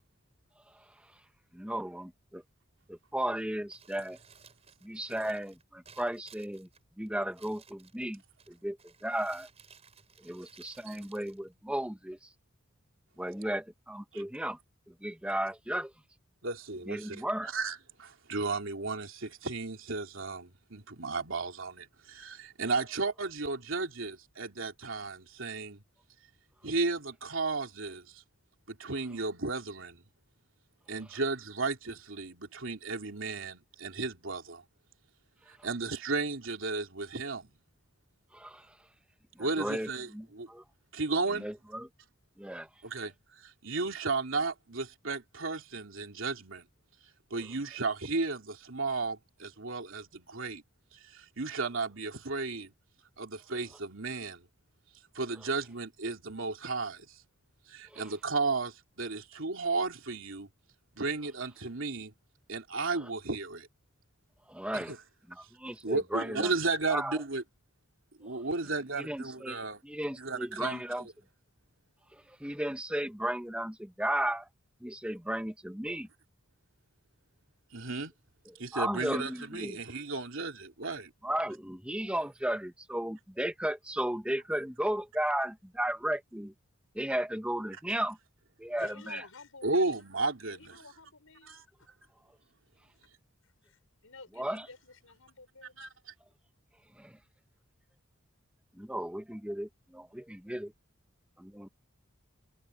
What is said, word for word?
No, um, the the part is that you said when Christ said you got to go through me to get to God, it was the same way with Moses, where you had to come to him to get God's judgments, Let's see. get Let's His see. word. Deuteronomy one and sixteen says, um, let me put my eyeballs on it. And I charge your judges at that time, saying, hear the causes between your brethren, and judge righteously between every man and his brother, and the stranger that is with him. Now Where go does it ahead. say? Keep The going? next verse. Yeah. Okay. You shall not respect persons in judgment, but you shall hear the small as well as the great. You shall not be afraid of the face of man, for the judgment is the Most High's. And the cause that is too hard for you, bring it unto me, and I will hear it. Right. Now he said What, bring it what does unto that got to God. do with? What does that got He to didn't do with? say Uh, he didn't you got say to bring come it to. unto he didn't say bring it unto God. He said bring it to me. Mm-hmm. He said, I'm bring it unto me, me, and he gonna judge it. Right. Right. And he gonna judge it. So they could so they couldn't go to God directly. They had to go to him. They had a man. Oh my goodness. What? No, we can get it. No, we can get it. I mean,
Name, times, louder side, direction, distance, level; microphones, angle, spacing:
voice 1, 1.5-2.4 2.9-4.2 4.8-6.7 7.0-8.2 8.5-9.5 10.2-12.3 13.2-14.6 14.9-15.9 16.9-17.5 38.3-38.7 39.4-40.6 41.3-41.9 42.4-42.7 57.9-58.1 64.5-64.9 65.3-66.5 66.9-67.2 68.2-68.4 68.9-71.1 72.1-74.5 74.8-76.1 78.5-79.8 81.2-86.5 86.9-88.2 88.6-89.2 94.4-94.7 97.0-97.2 98.7-100.7 101.4-101.7, right 1 dB, 5° right, 1.1 m, -35 dB
Crumpling crinkling, 3.7-12.1, right 6 dB, 30° right, 7.8 m, -59 dB
voice 2, 16.4-17.2 17.5-25.8 26.6-28.2 28.7-30.0 30.9-34.6 35.6-37.5 39.4-40.5 40.9-41.5 42.8-43.1 43.4-46.6 47.3-50.6 50.9-52.7 53.2-54.5 55.1-57.0 57.7-60.5 61.0-62.1 62.5-63.7 64.8-65.0 65.8-67.4 68.2-69.8 70.1-70.8 77.7-78.1 78.6-81.1 89.6-90.8 91.4-91.6 95.8-95.9, right 3 dB, 70° right, 3.1 m, -34 dB
voice 3, 88.8-90.1 90.5-91.6 93.6-95.9, left 3 dB, 85° left, 5.6 m, -52 dB
head